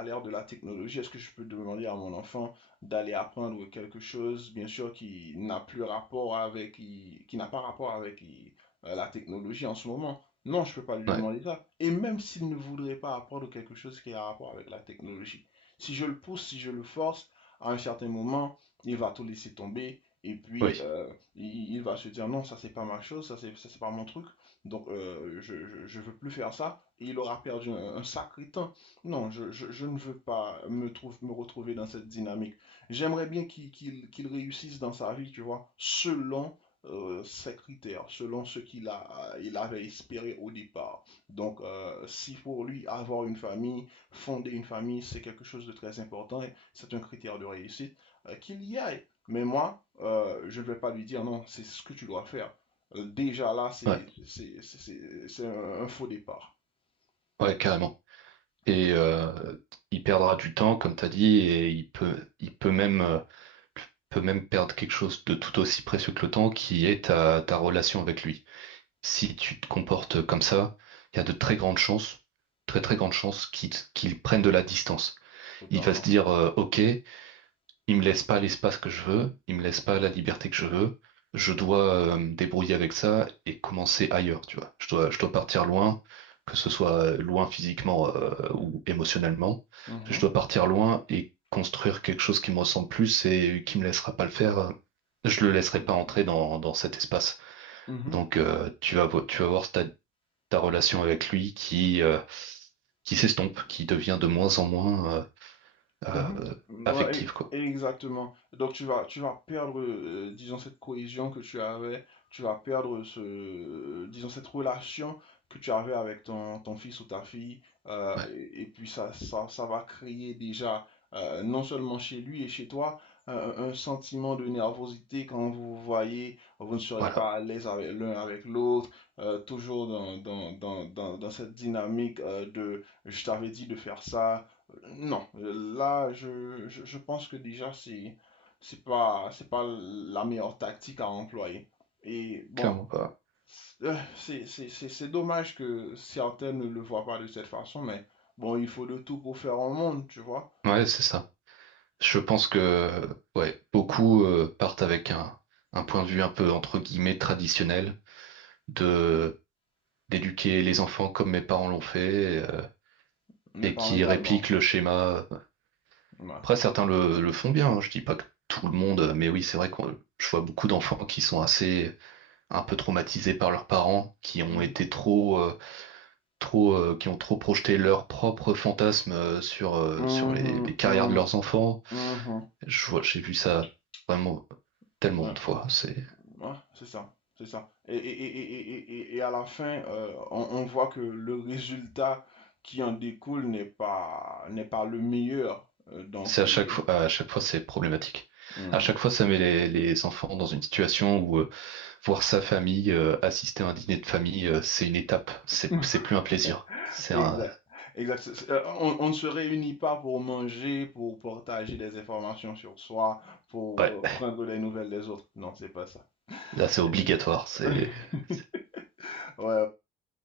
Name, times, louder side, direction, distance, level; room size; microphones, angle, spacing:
voice 1, 0.0-8.5 8.8-10.1 10.4-15.4 15.8-18.5 18.8-19.9 20.2-24.3 24.6-26.7 27.0-36.5 36.8-47.9 48.2-49.0 49.3-52.5 52.9-56.5 75.7-76.0 89.9-90.2 95.8-96.4 97.9-98.2 106.1-106.4 106.7-107.2 107.5-108.3 108.5-117.6 117.8-134.4 134.7-138.1 138.4-141.6 142.0-142.7 143.5-148.0 148.4-150.4 163.5-164.4 166.2-166.7 174.5-174.7 179.9-181.2 181.9-182.4 185.1-185.3 186.4-187.1 187.4-187.6 187.9-195.6 195.9-196.8 198.6-198.9 205.7-206.2 206.4-216.0 216.3-217.0 217.6-218.4 218.7-219.7, left 4 dB, 25° left, 0.9 m, -35 dB
voice 2, 57.4-57.9 58.7-59.6 59.9-63.9 64.1-72.2 72.7-77.4 77.9-80.9 81.3-91.2 91.5-94.7 95.2-99.9 100.5-102.7 103.1-105.5 106.0-106.5 106.9-107.3 118.1-118.2 127.0-127.2 142.6-143.1 150.6-151.2 151.6-151.7 152.0-155.3 155.7-158.5 158.8-159.3 160.1-162.7 163.6-165.4 166.4-168.2 168.5-172.2 172.5-176.1 176.4-182.2 182.7-183.6 184.1-184.4 185.0-186.1 196.2-198.1 198.4-206.6 206.9-207.4 213.8-214.2 216.6-217.9, right 10 dB, 90° right, 0.6 m, -27 dB
3.0 x 2.2 x 3.9 m
cardioid pair, 90°, 20 cm